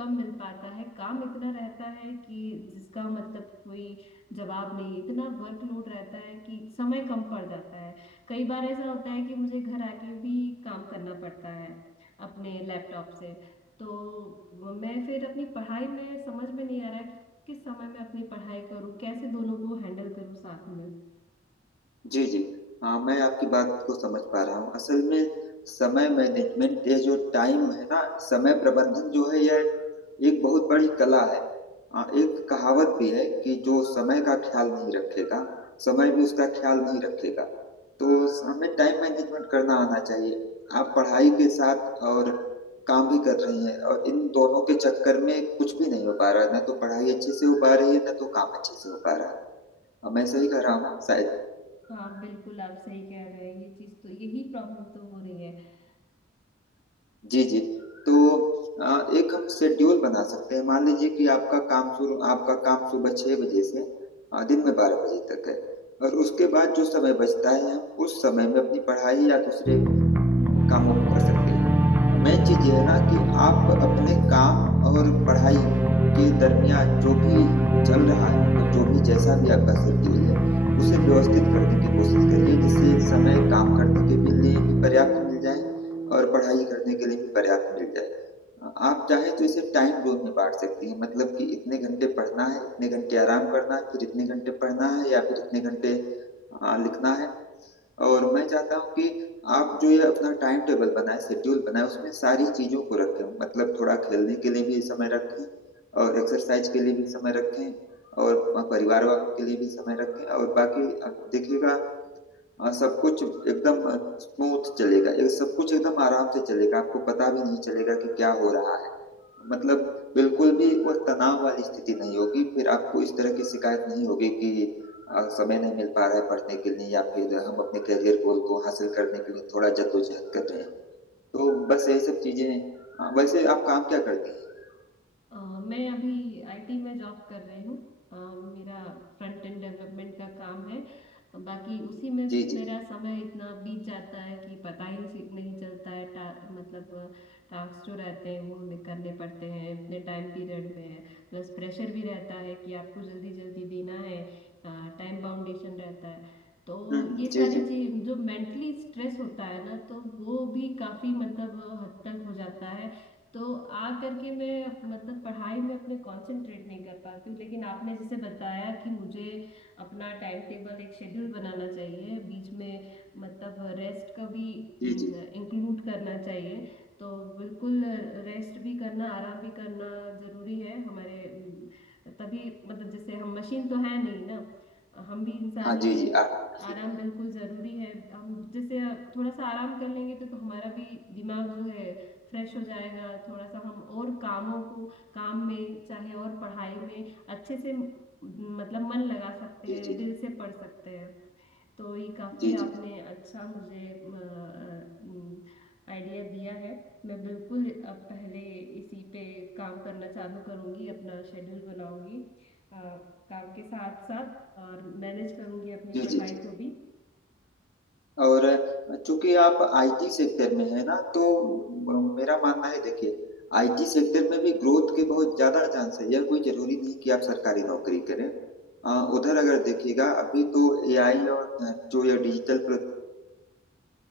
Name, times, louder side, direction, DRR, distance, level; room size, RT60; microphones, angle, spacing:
voice 1, 0.0-21.0 51.9-55.9 135.3-186.2 186.6-216.8, left 1 dB, 35° left, 4 dB, 2.0 m, -37 dB
voice 2, 22.1-22.5 22.8-25.3 25.7-29.7 30.2-31.4 31.9-35.5 35.8-37.5 38.0-40.4 40.7-42.4 42.9-48.5 48.8-49.4 50.0-51.3 57.2-57.7 58.1-58.4 58.8-63.8 64.3-65.6 66.0-69.9 70.3-71.6 72.1-75.7 76.1-77.5 77.8-80.4 80.7-85.6 86.1-88.1 88.6-96.0 96.6-97.3 98.0-99.1 99.4-105.5 105.9-107.7 108.2-111.8 112.6-114.0 114.4-118.8 119.4-119.9 120.1-124.7 125.1-130.7 131.3-132.6 133.0-134.2 142.3-142.6 156.9-157.6 174.8-175.1 185.6-186.3 199.7-200.0 202.4-202.7 215.9-216.2 218.2-218.6 218.9-223.1 223.5-228.3 228.8-232.8, left 1 dB, 60° left, 5 dB, 2.8 m, -24 dB
sound 1, 69.7-86.2, right 1 dB, 10° right, 1.0 m, -20 dB
25.5 x 25.0 x 7.1 m, 1.0 s
head